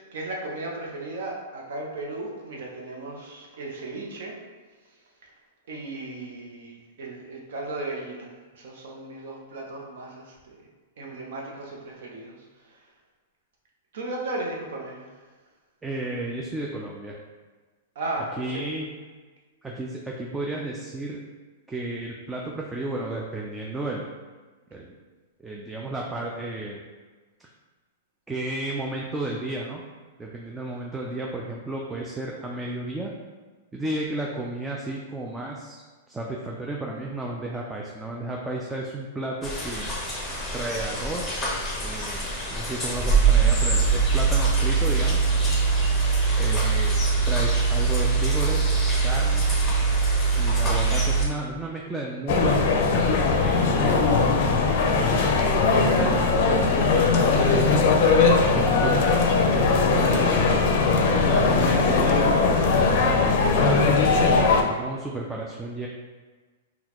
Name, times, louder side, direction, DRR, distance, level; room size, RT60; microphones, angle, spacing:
voice 1, 0.1-4.3 5.7-10.6 11.0-12.3 13.9-15.0 18.0-18.7, right 2 dB, 65° right, -1 dB, 0.7 m, -35 dB
voice 2, 15.8-17.2 18.4-18.9 19.6-21.2 21.7-24.0 24.7-24.9 25.4-26.8 28.3-29.8 30.2-33.1 33.7-35.8 36.1-39.9 40.5-41.4 41.8-45.6 46.4-46.9 47.3-48.7 49.0-49.5 50.4-52.6 52.9-54.1 54.9-57.7 58.5-60.6 61.0-65.9, right 2 dB, 10° right, -2 dB, 0.3 m, -33 dB
sound 1, 39.4-51.3, right 4 dB, 10° left, 0.8 m, -23 dB
Gatwick Airport waiting area crowd noise and announcement, 52.3-64.6, left 4 dB, 55° left, 0.5 m, -20 dB
3.9 x 2.2 x 3.0 m, 1.4 s
hypercardioid pair, 130°, 0 cm